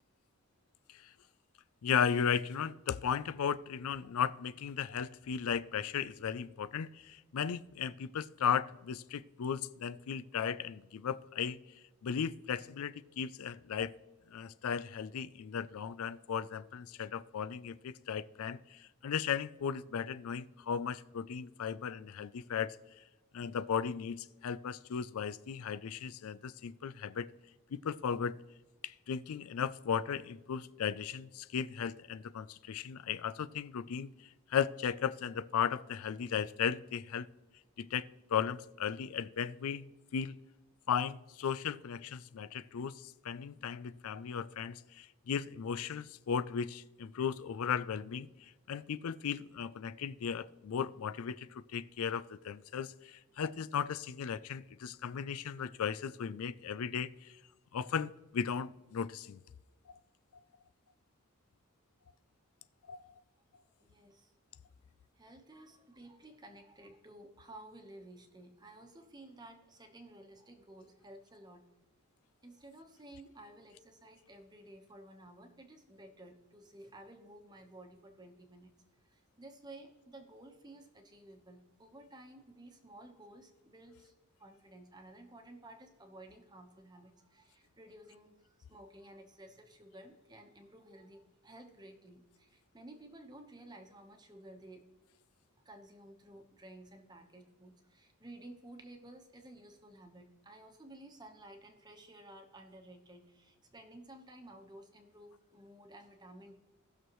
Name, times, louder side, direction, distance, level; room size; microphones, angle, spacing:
voice 1, 1.8-11.6 12.0-13.9 14.3-22.8 23.3-27.3 27.7-28.3 28.8-34.1 34.5-37.3 37.8-40.4 40.9-57.4 57.7-59.4 62.9-63.1, left 7 dB, 80° left, 0.4 m, -36 dB
voice 2, 63.8-64.3 65.2-71.6 72.4-78.8 79.1-84.1 84.4-94.9 95.6-106.5, right 1 dB, 20° right, 1.1 m, -54 dB
18.0 x 6.4 x 3.1 m
head